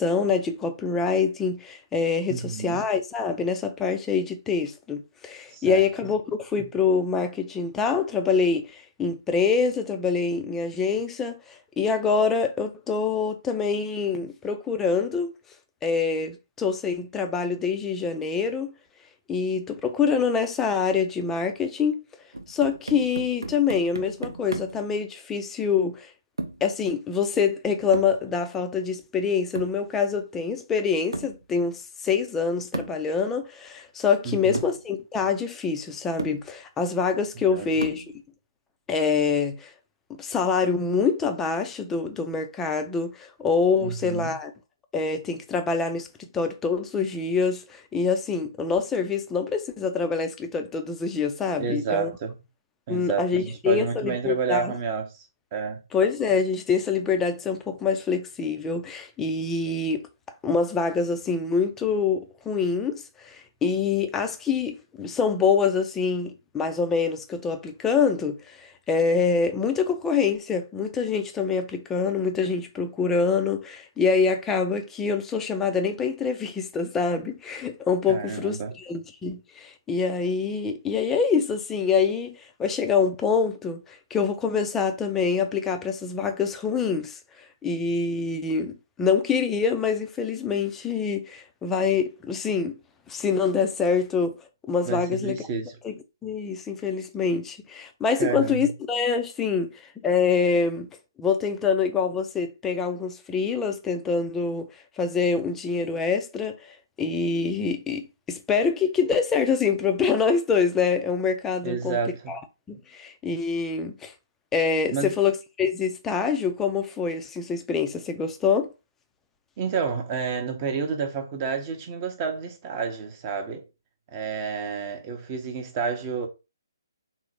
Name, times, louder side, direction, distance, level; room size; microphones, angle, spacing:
voice 1, 0.0-15.3 15.8-18.7 19.3-22.0 22.5-26.1 26.6-38.0 38.9-39.7 40.1-44.5 44.9-52.1 52.9-54.7 55.9-60.0 60.4-87.2 87.6-92.8 93.1-94.3 94.7-95.4 95.8-95.9 96.2-100.9 101.2-104.7 105.0-106.6 107.0-112.0 112.3-112.4 112.7-114.1 114.5-115.3 115.6-118.7, left 5 dB, 10° left, 0.4 m, -25 dB
voice 2, 2.3-2.8 5.5-6.1 34.2-34.6 37.5-37.7 43.8-44.3 51.6-52.4 52.9-55.2 55.5-55.8 78.1-78.7 94.9-95.8 98.2-98.7 111.6-112.4 114.9-115.1 119.6-123.6 124.1-126.3, right 5 dB, 30° right, 0.8 m, -30 dB
sound 1, 22.3-24.9 26.4-26.7 27.9-28.2 29.6-29.9 31.1-31.4 32.7-33.1 34.0-34.1 34.5-34.8 35.7-35.8 36.2-36.5 37.8-38.2, right 2 dB, 75° right, 0.7 m, -34 dB
3.7 x 2.0 x 4.3 m
figure-of-eight pair, 135°, 2 cm